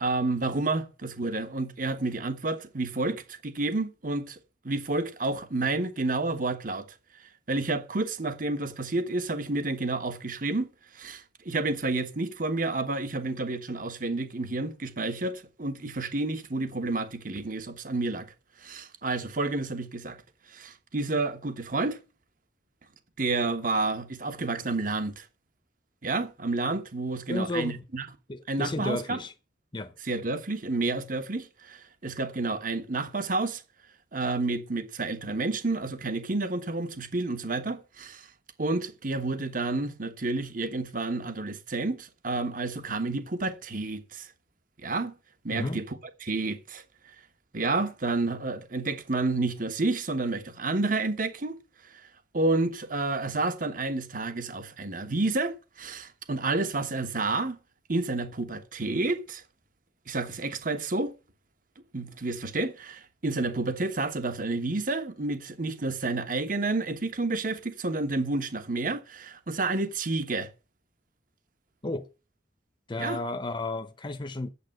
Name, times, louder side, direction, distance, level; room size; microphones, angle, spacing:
voice 1, 0.0-4.4 4.6-6.9 7.5-18.3 18.6-20.2 20.5-22.0 23.2-25.3 26.0-28.0 28.5-29.2 30.0-33.6 34.1-38.3 38.6-44.3 44.8-45.2 45.4-46.0 46.2-46.8 47.5-51.6 51.9-52.1 52.3-57.6 57.9-59.4 60.1-61.1 61.9-70.5 73.0-73.2, right 2 dB, 50° right, 1.3 m, -30 dB
voice 2, 27.3-27.8 28.3-29.3 29.7-29.9 45.5-45.8 71.8-72.1 72.9-74.5, left 2 dB, 30° left, 0.8 m, -32 dB
8.5 x 7.6 x 7.8 m
head